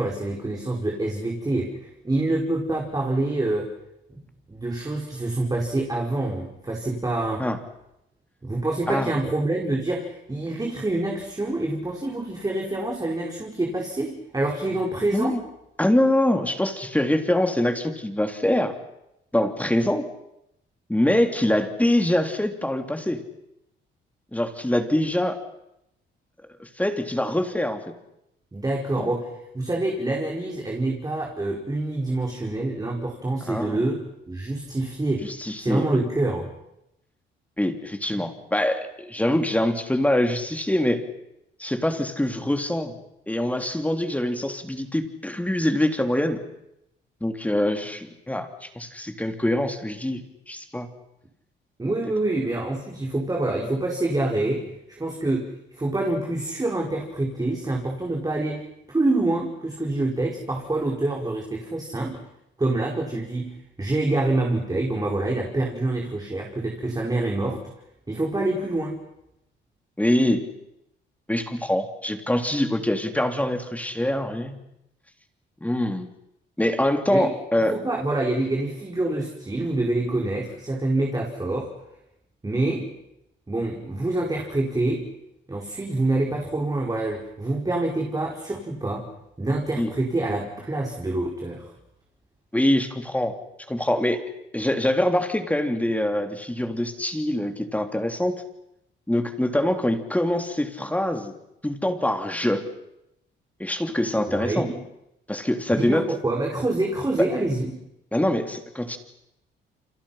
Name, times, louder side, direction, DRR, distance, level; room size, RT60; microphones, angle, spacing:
voice 1, 0.0-1.8 2.0-3.7 4.5-7.4 8.4-15.4 28.5-29.3 29.5-35.3 35.6-36.5 51.8-54.7 55.0-62.2 62.6-67.6 68.1-69.0 77.1-77.3 77.7-81.7 82.4-82.9 83.5-85.1 85.5-89.1 89.4-91.6 104.3-104.8 105.7-107.7, right 2 dB, 20° right, -1 dB, 5.0 m, -26 dB
voice 2, 15.8-18.8 19.3-20.1 20.9-23.2 24.3-25.4 26.6-27.9 29.0-29.1 33.5-33.8 35.2-35.9 37.6-41.0 41.6-43.0 43.3-46.4 47.2-50.2 50.5-50.9 70.0-70.5 71.3-74.6 75.6-76.1 76.6-77.8 89.8-89.9 92.5-93.4 93.7-94.2 94.5-98.4 99.1-101.3 101.6-102.6 103.6-104.7 105.3-106.1 108.1-109.0, left 1 dB, 5° left, 6 dB, 3.6 m, -24 dB
29.5 x 26.5 x 5.9 m, 0.84 s
cardioid pair, 90°, 20 cm